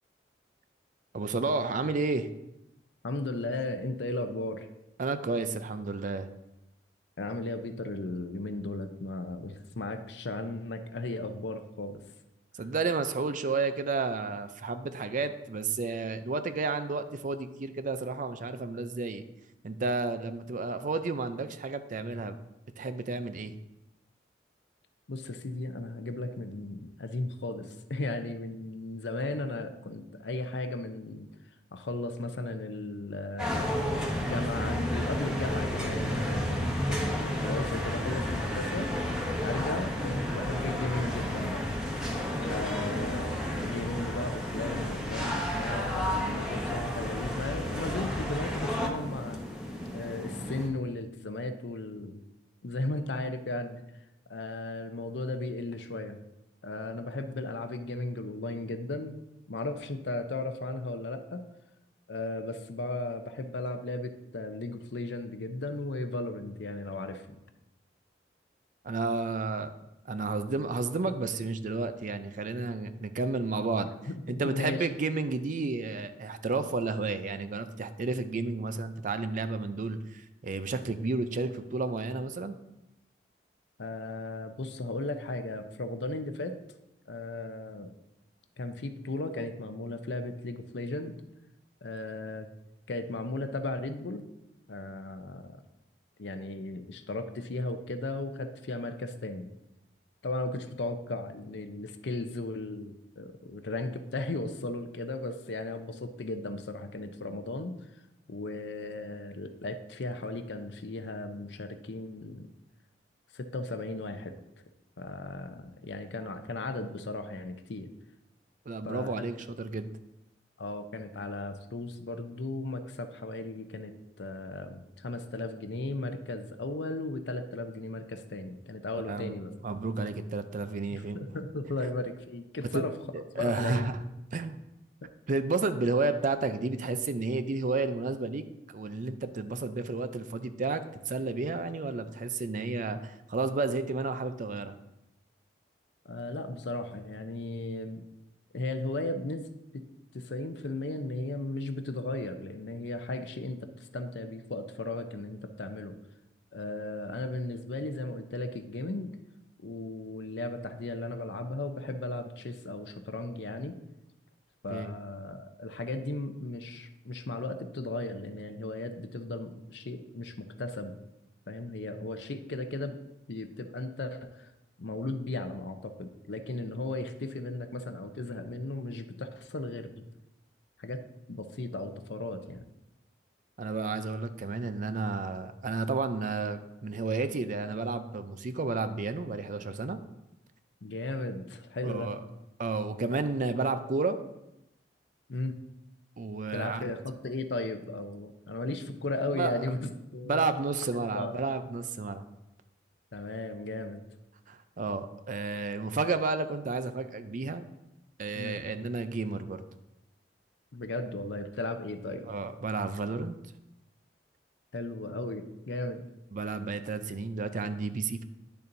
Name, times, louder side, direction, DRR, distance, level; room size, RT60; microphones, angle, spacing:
voice 1, 1.1-2.3 5.0-6.3 12.6-19.2 19.6-22.4 22.8-23.5 42.7-43.0 68.8-69.7 70.1-73.9 74.3-82.5 118.7-119.9 129.1-129.3 129.6-131.3 132.7-132.9 133.1-133.9 134.3-134.6 135.3-138.5 138.7-144.8 164.7-164.9 183.6-190.0 191.8-192.2 192.6-194.2 196.2-196.8 199.3-199.5 199.8-199.9 200.2-202.2 204.5-207.7 208.2-209.6 212.3-213.4 216.3-218.2, right 3 dB, 45° right, 11 dB, 0.5 m, -31 dB
voice 2, 3.0-4.7 7.2-12.0 25.1-31.3 31.7-33.9 34.1-41.7 42.4-49.6 49.9-52.2 52.6-53.8 54.3-56.2 56.6-61.4 62.1-67.4 74.1-74.9 83.8-86.5 87.1-87.9 88.6-91.2 91.8-92.5 92.9-94.3 94.7-95.6 96.2-99.5 100.2-107.7 108.3-112.5 113.3-114.4 115.0-117.9 118.8-119.2 120.6-123.9 124.2-129.5 130.9-133.0 133.3-133.9 135.0-135.1 146.0-148.0 148.5-149.8 150.1-156.0 156.5-159.1 159.6-163.8 164.6-170.9 171.5-173.0 173.3-174.5 174.8-180.0 180.8-181.0 181.3-182.6 190.8-192.1 195.3-195.6 196.5-200.5 200.9-201.4 203.1-204.0 208.3-208.6 210.7-212.3 214.7-216.1, left 2 dB, 75° left, 8 dB, 0.6 m, -36 dB
sound 1, 33.4-50.7, equal, 5° right, 1.3 m, -32 dB
10.0 x 6.8 x 2.6 m, 0.90 s
head